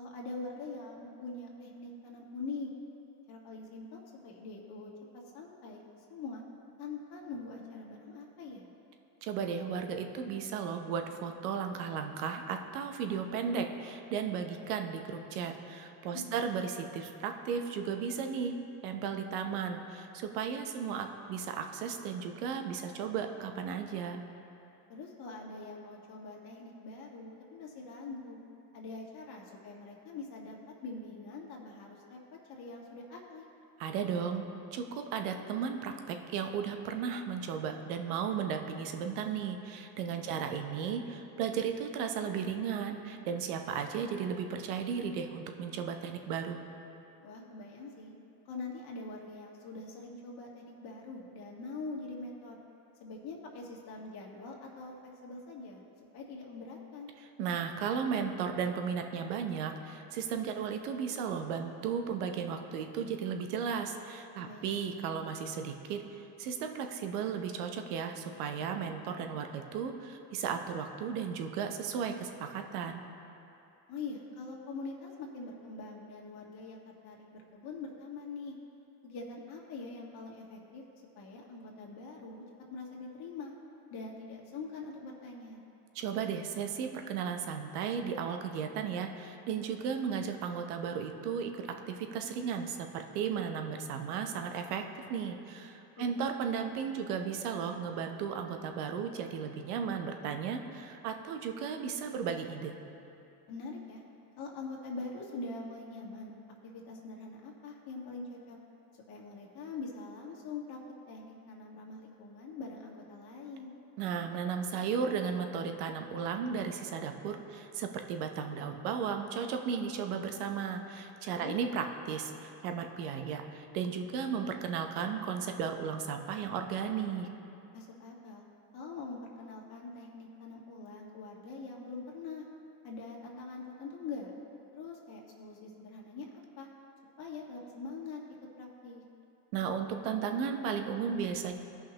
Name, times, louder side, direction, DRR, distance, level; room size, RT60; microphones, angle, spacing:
voice 1, 0.0-2.7 3.3-6.4 6.8-8.6 16.1-16.5 24.9-28.4 28.7-33.5 40.1-40.4 47.2-48.1 48.5-52.6 53.0-55.8 56.1-57.1 64.4-64.7 73.9-78.5 79.0-80.8 81.2-82.4 82.7-83.6 83.9-85.6 96.0-96.2 103.5-104.0 104.4-106.3 106.6-108.6 109.1-110.8 111.1-113.7 121.4-121.6 127.7-128.4 128.7-132.5 132.8-134.3 134.7-136.3 136.6-136.7 137.2-138.2 138.6-139.0, left 3 dB, 55° left, -2 dB, 1.7 m, -44 dB
voice 2, 9.2-18.6 18.8-24.2 33.8-46.6 57.4-73.0 85.9-102.8 114.0-127.3 139.5-141.5, right 7 dB, 85° right, 5 dB, 0.8 m, -35 dB
16.5 x 5.6 x 2.9 m, 2.8 s
supercardioid pair, 105°, 44 cm